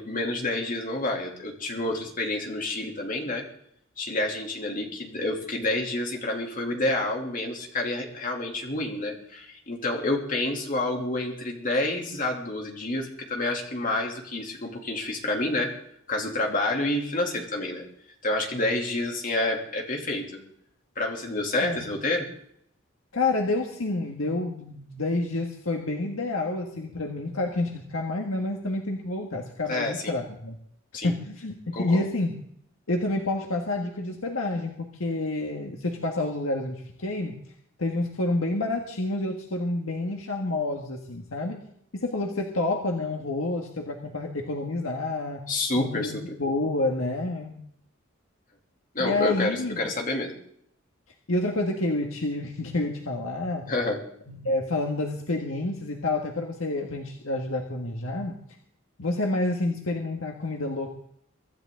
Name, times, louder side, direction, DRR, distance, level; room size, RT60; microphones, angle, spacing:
voice 1, 0.0-3.4 4.0-15.7 16.1-17.8 18.2-20.3 21.0-22.3 29.7-30.2 30.9-31.1 31.7-32.0 45.5-46.4 48.9-50.3 53.7-54.0, left 2 dB, 40° left, 1 dB, 3.0 m, -28 dB
voice 2, 21.6-21.9 23.1-30.6 31.0-32.3 32.9-37.3 37.8-41.6 41.9-45.4 45.8-47.6 49.0-49.9 51.3-53.7 54.3-58.4 59.0-60.9, left 2 dB, 85° left, 1 dB, 1.7 m, -29 dB
24.5 x 13.0 x 3.9 m, 0.68 s
head